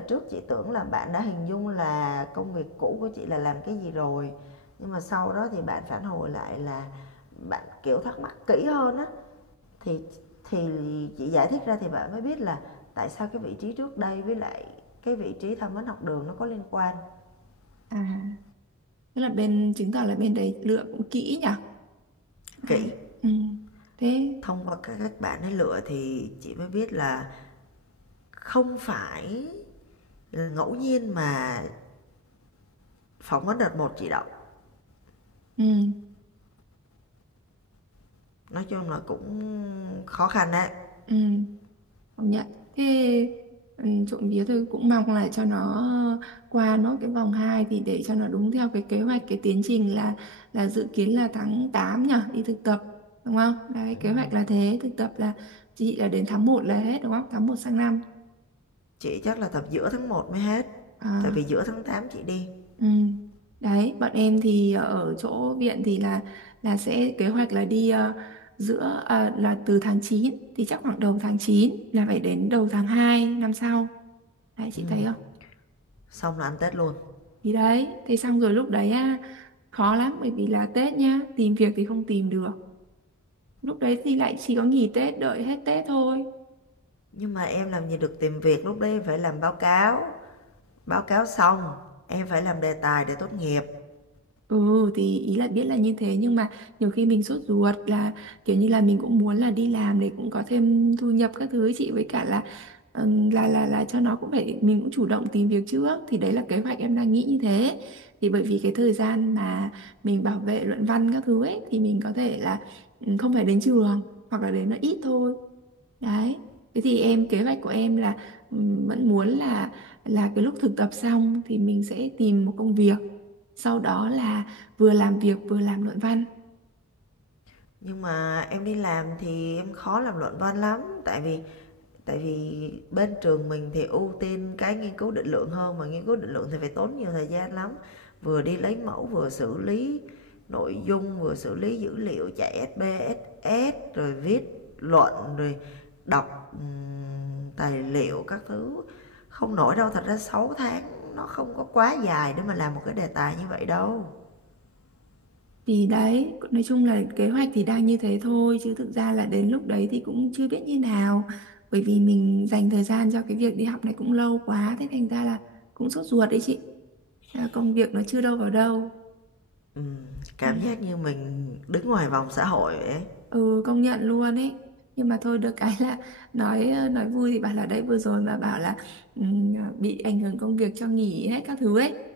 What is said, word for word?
Trước chị tưởng là bạn đã hình dung là công việc cũ của chị là làm cái gì rồi, nhưng mà sau đó thì bạn phản hồi lại là bạn kiểu thắc mắc kỹ hơn á, thì thì chị giải thích ra thì bạn mới biết là tại sao cái vị trí trước đây với lại cái vị trí tham vấn học đường nó có liên quan. À, tức là bên chứng tỏ là bên đấy lựa cũng kỹ nhỉ? Kỹ. Ừ. Thế thông qua các các bạn ấy lựa thì chị mới biết là không phải là ngẫu nhiên mà phỏng vấn đợt một chị đậu. Ừ. Nói chung là cũng khó khăn đấy. Ừ, công nhận. Thế trộm vía tôi cũng mong là cho nó qua nốt cái vòng hai thì để cho nó đúng theo cái kế hoạch, cái tiến trình là là dự kiến là tháng tám nhỉ, đi thực tập đúng không? Đấy, kế hoạch là thế, thực tập là chị là đến tháng một là hết đúng không? Tháng một sang năm. Chị chắc là tập giữa tháng một mới hết. À. Tại vì giữa tháng tám chị đi. Ừ. Đấy, bọn em thì ở chỗ viện thì là là sẽ kế hoạch là đi uh, giữa uh, là từ tháng chín thì chắc khoảng đầu tháng chín là phải đến đầu tháng hai năm sau. Đấy, chị ừ. thấy không? Xong là ăn Tết luôn. Thì đấy, thế xong rồi lúc đấy á, khó lắm bởi vì là Tết nhá, tìm việc thì không tìm được. Lúc đấy thì lại chỉ có nghỉ Tết, đợi hết Tết thôi. Nhưng mà em làm gì được tìm việc, lúc đấy em phải làm báo cáo. Báo cáo xong, em phải làm đề tài để tốt nghiệp. Ừ thì ý là biết là như thế, nhưng mà nhiều khi mình sốt ruột là kiểu như là mình cũng muốn là đi làm để cũng có thêm thu nhập các thứ chị, với cả là là là là cho nó cũng phải mình cũng chủ động tìm việc trước, thì đấy là kế hoạch em đang nghĩ như thế. Thì bởi vì cái thời gian mà mình bảo vệ luận văn các thứ ấy thì mình có thể là không phải đến trường hoặc là đến nó ít thôi. Đấy. Thế thì em kế hoạch của em là vẫn muốn là là cái lúc thực tập xong thì mình sẽ tìm một công việc, sau đó là vừa làm việc vừa làm luận văn. Nhưng mà em đi làm thì em khó làm luận văn lắm, tại vì tại vì bên trường mình thì ưu tiên cái nghiên cứu định lượng hơn, mà nghiên cứu định lượng thì phải tốn nhiều thời gian lắm, vừa đi lấy mẫu, vừa xử lý nội dung, vừa xử lý dữ liệu, chạy ét pê ét ét, rồi viết luận, rồi đọc um, tài liệu các thứ. Không nổi đâu, thật ra sáu tháng nó không có quá dài để mà làm một cái đề tài như vậy đâu. Thì đấy, nói chung là kế hoạch thì đang như thế thôi, chứ thực ra là đến lúc đấy thì cũng chưa biết như nào. Bởi vì mình dành thời gian cho cái việc đi học này cũng lâu quá, thế thành ra là cũng sốt ruột đấy chị. Công việc nó chưa đâu vào đâu. Ừ, cảm ừ. giác như mình đứng ngoài vòng xã hội vậy ấy. Ừ, công nhận luôn ấy. Nhưng mà thôi được cái là nói nói vui thì bảo là đấy vừa rồi mà bảo là um, bị ảnh hưởng công việc cho nghỉ hết các thứ ấy.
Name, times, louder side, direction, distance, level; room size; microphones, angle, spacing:
voice 1, 0.0-4.4 4.8-7.0 7.4-9.2 9.8-10.0 10.4-12.7 13.0-14.7 15.0-17.0 22.6-22.9 24.4-27.4 28.4-29.6 30.3-31.7 33.2-34.3 38.5-40.7 53.9-54.4 59.0-60.7 61.2-62.5 74.7-75.1 76.1-77.0 87.1-90.1 90.9-91.8 92.1-93.7 127.8-131.6 132.1-140.1 140.5-144.5 144.8-154.1 167.3-167.4 169.8-173.1, left 3 dB, 75° left, 1.4 m, -27 dB
voice 2, 17.9-18.4 19.2-21.6 22.6-22.9 23.2-23.6 24.0-24.4 35.6-36.0 41.1-41.5 42.2-42.5 42.8-43.3 43.8-52.8 53.2-58.1 61.0-61.4 62.8-63.2 63.6-73.9 74.6-75.2 77.4-79.5 79.7-82.5 83.6-86.3 94.5-114.1 114.3-115.4 116.0-116.4 116.7-123.0 123.6-126.3 155.7-165.4 165.8-166.6 167.3-168.9 170.4-170.7 173.3-174.6 175.0-182.0, right 2 dB, 65° right, 1.2 m, -24 dB
28.5 x 17.5 x 9.1 m
head